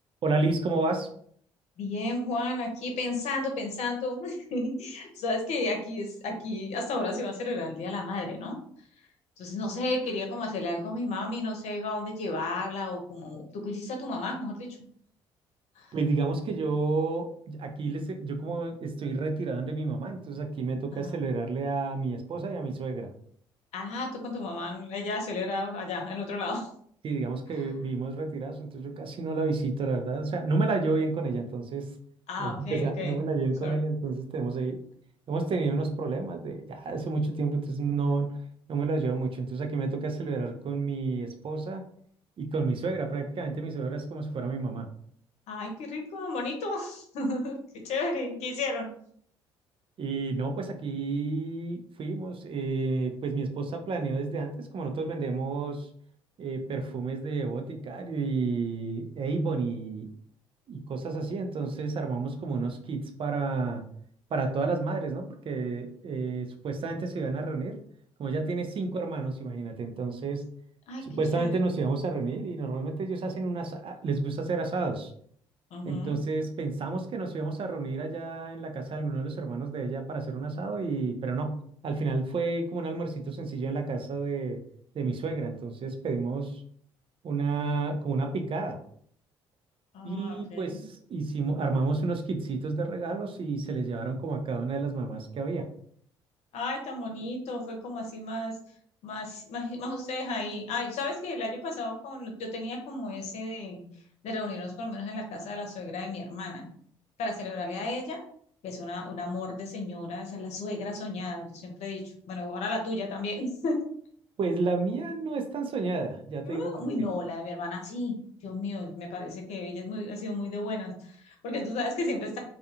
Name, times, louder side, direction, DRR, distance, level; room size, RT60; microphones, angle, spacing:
voice 1, 0.2-1.1 15.9-23.1 27.0-31.9 32.4-34.8 35.3-38.3 38.7-41.8 42.4-44.9 50.0-55.9 56.4-60.1 60.7-63.8 64.3-67.8 68.2-70.5 71.0-75.1 75.8-84.6 84.9-86.6 87.2-88.8 90.0-95.7 114.4-116.9, right 3 dB, 45° right, 5 dB, 0.6 m, -30 dB
voice 2, 1.8-8.6 9.4-14.8 15.8-15.9 20.9-21.2 23.7-26.7 32.3-33.1 33.6-33.7 45.5-47.6 47.8-48.9 70.9-71.6 75.7-76.2 89.9-90.8 96.5-98.6 99.0-103.8 104.2-106.7 107.2-108.2 108.6-113.8 116.4-118.1 118.4-122.4, left 2 dB, 65° left, 3 dB, 0.8 m, -33 dB
2.4 x 2.3 x 2.8 m, 0.62 s
hypercardioid pair, 55°, 12 cm